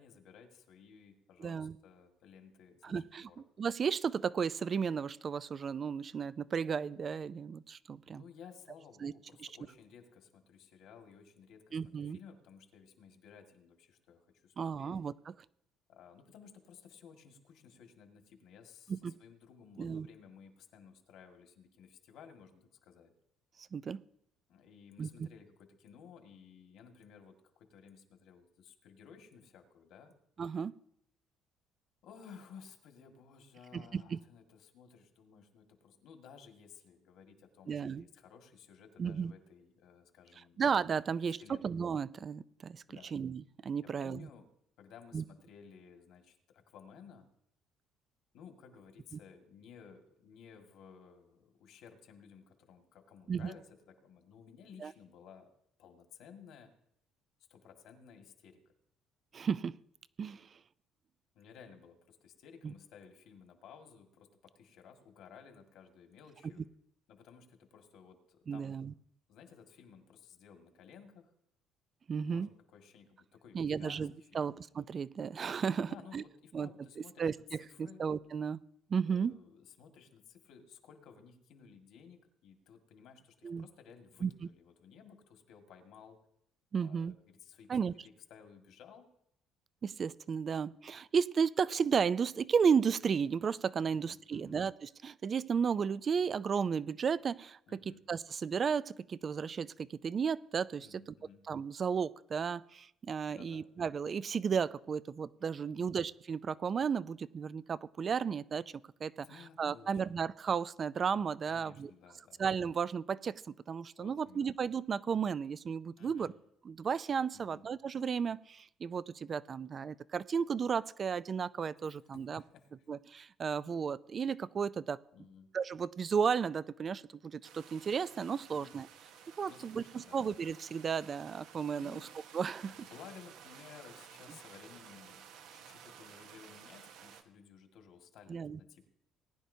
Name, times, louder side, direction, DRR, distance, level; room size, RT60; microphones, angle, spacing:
voice 1, 0.0-3.4 8.1-14.9 15.9-23.1 24.5-30.2 32.0-40.6 41.4-41.7 42.9-43.1 44.0-44.5 44.8-47.3 48.3-55.5 55.8-56.7 57.5-58.7 61.3-66.6 67.1-68.8 69.3-71.3 72.3-74.6 75.9-78.0 79.1-86.2 86.8-87.9 88.3-89.1 93.9-94.6 97.7-98.0 100.8-101.4 103.3-103.7 105.7-105.9 109.2-109.9 111.4-112.4 114.0-114.5 116.0-116.4 117.3-117.6 121.8-122.7 125.1-125.5 128.5-128.7 129.5-130.2 131.8-132.1 132.7-135.2 135.5-138.9, left 7 dB, 70° left, 4 dB, 1.8 m, -56 dB
voice 2, 1.4-1.8 2.8-3.3 3.6-8.2 9.0-9.1 11.7-12.2 14.6-15.1 18.9-19.2 19.8-20.1 23.7-24.0 25.0-25.3 30.4-30.7 33.7-34.2 37.7-38.0 39.0-39.3 40.6-41.4 41.6-42.8 43.1-44.3 45.1-45.2 53.3-53.5 54.8-54.9 59.3-59.8 60.2-60.5 68.5-68.9 72.1-72.5 73.5-76.2 76.5-76.7 77.2-77.3 77.8-78.6 78.9-79.4 83.4-83.7 84.2-84.3 86.7-87.2 87.7-87.9 89.8-101.0 101.5-108.7 109.0-111.9 112.4-113.4 113.7-116.3 116.7-122.4 122.9-125.0 125.5-128.9 129.4-132.0 132.3-132.7 138.3-138.6, right 6 dB, 35° right, 18 dB, 0.4 m, -34 dB
sound 1, 127.4-137.2, right 8 dB, 80° right, 1.1 m, -54 dB
19.5 x 10.0 x 2.7 m, 0.73 s
cardioid pair, 110°, 0 cm